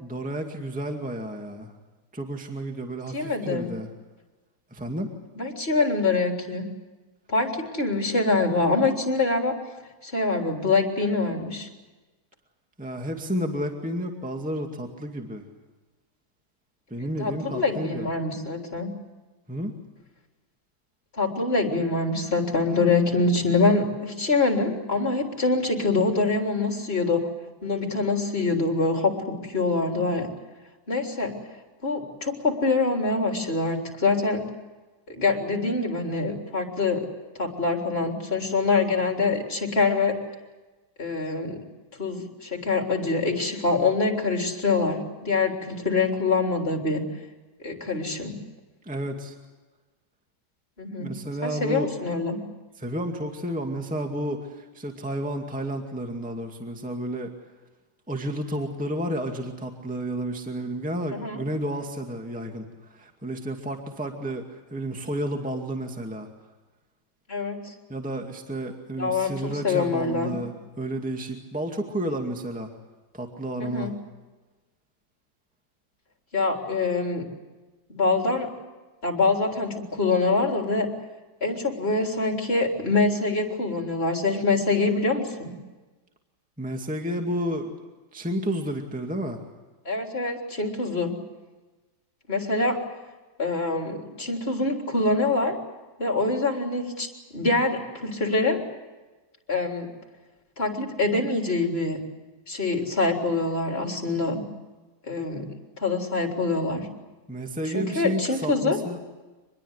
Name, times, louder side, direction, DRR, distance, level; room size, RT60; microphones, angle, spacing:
voice 1, 0.0-1.7 2.1-3.9 4.7-5.1 12.8-15.4 16.9-18.1 19.5-19.7 48.8-49.4 51.0-51.9 52.8-57.3 58.1-66.3 67.9-72.7 73.1-73.9 86.6-87.7 88.1-89.4 107.3-109.0, right 1 dB, 5° right, 3 dB, 2.0 m, -31 dB
voice 2, 3.1-3.7 5.4-6.6 7.3-9.5 10.0-11.7 17.2-18.9 21.2-27.2 27.6-30.3 30.9-31.3 31.8-34.4 35.1-37.1 37.4-40.1 41.0-41.6 42.0-47.0 47.6-48.3 50.8-51.1 51.4-52.4 61.1-61.4 67.3-67.6 69.0-69.3 69.6-70.3 73.6-73.9 76.3-77.2 77.9-78.5 79.0-80.9 81.4-85.5 89.9-91.1 92.3-92.8 93.4-95.5 96.0-97.1 97.3-98.6 99.5-99.9 100.6-102.0 102.5-104.4 105.1-105.5 105.8-106.8 107.7-108.8, left 3 dB, 30° left, 2 dB, 3.8 m, -25 dB
25.5 x 21.0 x 8.1 m, 1.2 s
omnidirectional pair, 2.2 m